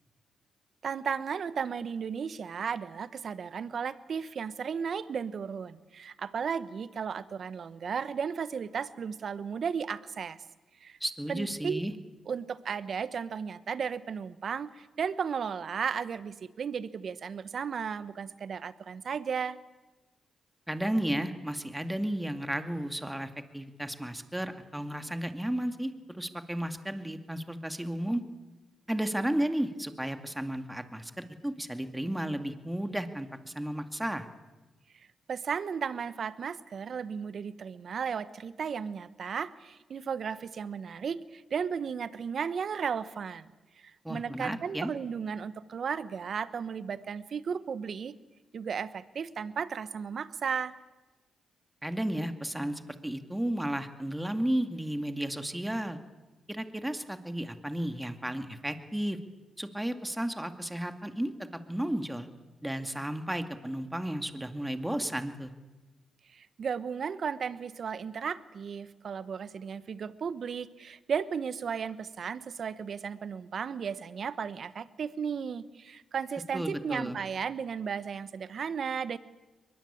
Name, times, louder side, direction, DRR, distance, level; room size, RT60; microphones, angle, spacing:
voice 1, 0.8-10.4 10.8-11.0 11.3-11.8 12.3-19.6 34.9-43.5 43.8-48.2 48.5-50.7 66.3-79.2, right 6 dB, 60° right, 15 dB, 1.1 m, -35 dB
voice 2, 11.0-11.9 20.7-28.2 28.9-34.3 44.0-44.9 51.8-56.0 56.5-59.2 59.6-62.3 62.6-65.5 76.5-77.2, right 1 dB, 10° right, 7 dB, 2.3 m, -33 dB
22.5 x 21.0 x 8.8 m, 1.1 s
supercardioid pair, 55°, 0 cm